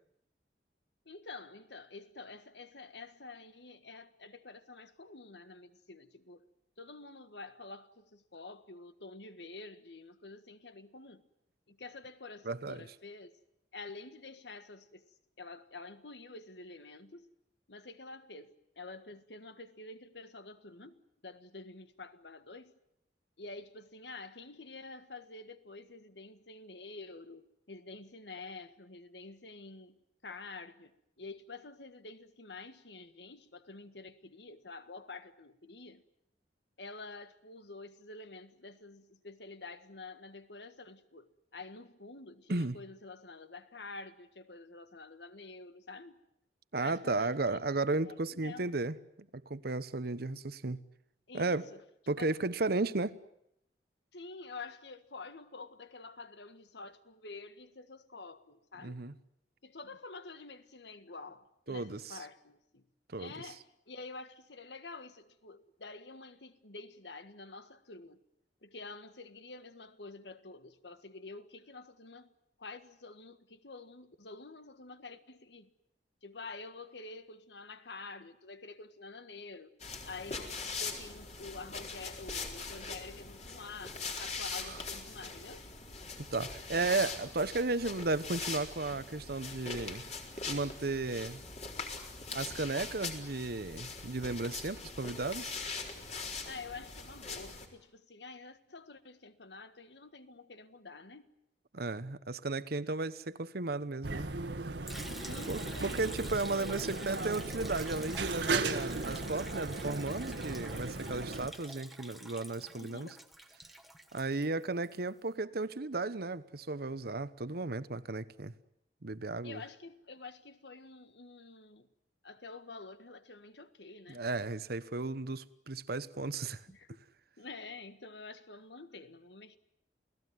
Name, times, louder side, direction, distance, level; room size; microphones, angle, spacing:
voice 1, 1.0-6.5 6.8-11.2 11.7-13.4 13.7-15.0 15.4-17.3 17.7-22.7 23.4-30.9 31.2-36.0 36.8-46.2 46.7-47.6 48.0-48.7 51.3-51.8 52.2-52.4 54.1-59.0 59.6-62.9 63.2-68.2 68.6-72.3 72.6-75.7 76.2-79.8 80.0-85.7 96.5-101.3 105.2-106.2 106.5-107.0 112.8-113.2 119.4-121.9 122.2-124.3 126.7-127.0 127.4-129.6, left 3 dB, 75° left, 1.6 m, -48 dB
voice 2, 12.4-12.8 42.5-42.8 46.7-49.0 49.3-50.8 51.3-51.6 52.1-53.2 58.8-59.1 61.7-62.2 63.1-63.3 86.3-90.0 90.5-91.4 92.3-95.6 101.7-104.3 105.5-105.6 105.9-113.1 114.1-118.5 119.0-119.6 124.1-126.6, right 3 dB, 60° right, 1.0 m, -34 dB
sound 1, 79.8-97.7, left 4 dB, 40° left, 4.0 m, -42 dB
sound 2, 104.0-111.5, right 3 dB, 85° right, 1.8 m, -37 dB
Liquid, 104.9-115.0, right 1 dB, ahead, 1.4 m, -48 dB
29.0 x 18.0 x 9.4 m
head